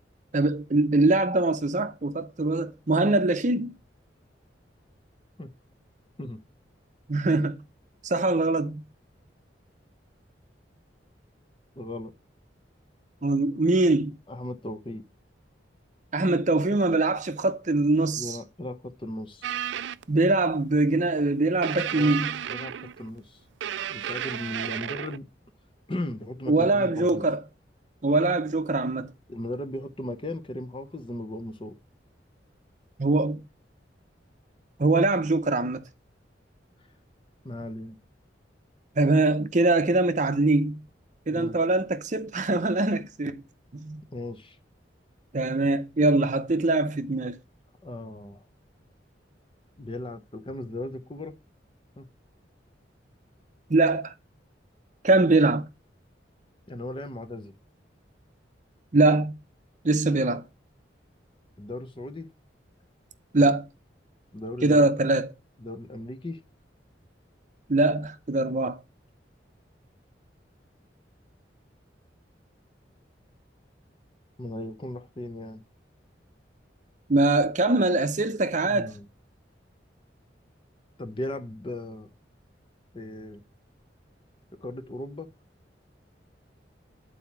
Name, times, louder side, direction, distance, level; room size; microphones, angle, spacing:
voice 1, 0.3-3.7 7.1-7.6 8.0-8.8 13.2-14.1 16.1-18.4 20.1-22.3 26.5-27.4 28.0-29.1 33.0-33.4 34.8-35.8 39.0-40.8 41.3-43.4 43.7-44.0 45.3-47.4 53.7-54.1 55.0-55.7 58.9-59.4 59.8-60.4 63.3-63.6 64.6-65.3 67.7-68.8 77.1-78.9, right 2 dB, 40° right, 0.7 m, -23 dB
voice 2, 11.8-12.1 14.3-15.0 18.2-19.5 21.9-22.2 22.5-23.4 23.9-25.2 25.9-27.3 29.3-31.8 37.4-38.0 41.3-41.6 44.1-44.6 47.8-48.4 49.8-51.4 52.0-52.1 56.7-57.6 61.6-62.3 64.3-64.9 65.6-66.4 74.4-75.6 78.7-79.1 81.0-82.1 82.9-83.4 84.5-85.3, left 1 dB, 30° left, 0.8 m, -37 dB
sound 1, 19.4-20.0 21.6-23.1 23.6-25.2, right 10 dB, 75° right, 0.3 m, -32 dB
9.2 x 4.2 x 5.9 m
head